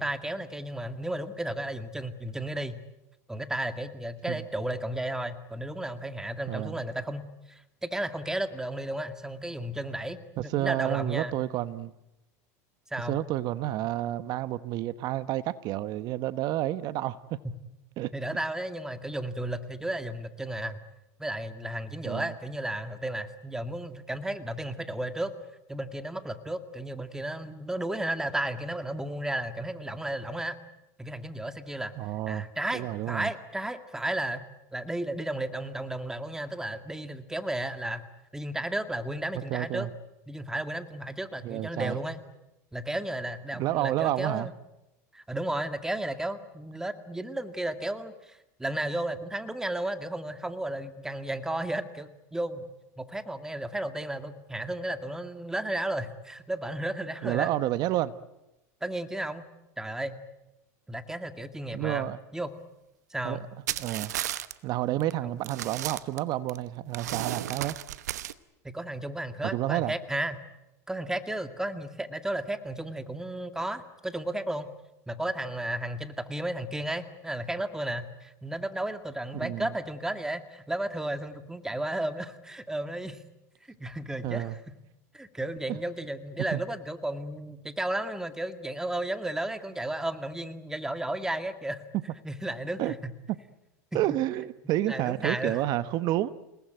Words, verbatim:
tay kéo này kia, nhưng mà nếu mà đúng kỹ thuật là dùng chân dùng chân để đi, còn cái tay là cái cái để trụ lại cộng dây thôi. Còn nếu đúng là ông phải hạ trong trong xuống là người ta không, chắc chắn là không kéo được được ông đi luôn á, xong cái dùng chân đẩy. Hồi xưa Đó là đồng lòng lúc nha. tôi còn hồi xưa lúc Sao tôi còn hả, mang bột mì hai tay các kiểu để đỡ đỡ ấy đỡ đau. thì đỡ tao đấy, nhưng mà kiểu dùng chịu lực thì chủ yếu là dùng lực chân à, với lại là hàng chính giữa Ừ. á, kiểu như là đầu tiên là giờ muốn cảm thấy đầu tiên mình phải trụ lại trước, cái bên kia nó mất lực trước, kiểu như bên kia nó nó đuối hay nó đau tay, kia nó nó bung ra là cảm thấy lỏng lại lỏng á, thì cái thằng chính giữa sẽ kêu là Ồ, à, trái đúng rồi đúng rồi. phải trái phải là là đi là đi đồng liệt đồng đồng đồng loạt luôn nha, tức là đi kéo về á, là đi chân trái trước là nguyên đám đi chân Ok trái ok. trước, đi chân phải là nguyên đám chân phải trước, là kiểu Ghê cho nó đều luôn trái. ấy, là kéo như là là Lớp là ông lớp kéo ông kéo hả? ờ, đúng rồi, là kéo như là kéo lết dính lên kia, là kéo lần nào vô là cũng thắng đúng nhanh luôn á, kiểu không không có gọi là gần giằng co gì hết, kiểu vô một phát một nghe được phát đầu tiên là tôi hạ thương cái là tụi nó lết hết ráo rồi lớp bạn lết hết ráo Giờ rồi lớp đó. ông được giải nhất luôn. Tất nhiên chứ không, trời ơi, đã kéo theo kiểu chuyên nghiệp Nhưng mà mà vô hồi, sao. ờ, là hồi đấy mấy thằng bạn thân của ông có học chung lớp với ông luôn hay là sao làm sao đấy? Thì có thằng chung có thằng Học khác chung lớp có hết thằng à? khác à, có thằng khác chứ, có những khác, đa số là khác, thằng chung thì cũng có có chung có khác luôn, mà có cái thằng là thằng trên tập kia mấy thằng kia ấy, nó là khác lớp tôi nè, nó đớp đấu với tôi trận bán kết hay chung kết vậy, lớp nó thua xong tôi cũng chạy qua ôm nó ôm nó cười chết, Ờ, kiểu dạng giống chơi để là lúc đó kiểu còn chạy trâu lắm, nhưng mà kiểu dạng ôm ôm giống người lớn ấy, cũng chạy qua ôm động viên giỏi giỏi giỏi dai cái kiểu lại đứng thấy cái lại hả, đứng thấy thà kiểu hả không đúng.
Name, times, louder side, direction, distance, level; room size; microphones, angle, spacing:
voice 1, 0.0-2.8 3.3-11.3 12.9-13.2 18.1-20.8 21.2-25.3 25.7-30.6 31.0-31.9 32.3-34.4 34.7-38.1 38.3-39.9 40.3-42.2 42.7-44.5 45.1-52.7 53.0-57.5 58.8-59.4 59.8-60.2 60.9-62.1 62.3-62.5 63.1-63.4 68.7-70.4 70.9-74.7 75.1-83.2 83.8-84.6 85.1-91.8 92.2-93.0 93.9-94.0 94.9-95.6, right 1 dB, 5° right, 2.1 m, -33 dB
voice 2, 6.5-6.8 10.4-11.9 13.1-17.4 18.0-18.1 22.0-22.3 32.0-32.4 32.7-33.3 39.5-39.9 41.4-42.0 43.6-44.5 57.2-58.1 61.7-62.2 63.2-63.5 63.8-64.1 64.6-67.7 69.4-69.9 79.3-79.7 84.2-84.6 85.7-85.8 86.5-86.6 92.8-92.9 93.9-96.3, right 14 dB, 50° right, 1.1 m, -30 dB
sound 1, 63.7-64.5 65.0-65.1 65.4-66.6 66.9-68.3, right 12 dB, 90° right, 1.0 m, -34 dB
28.5 x 19.0 x 9.2 m
supercardioid pair, 105°, 9 cm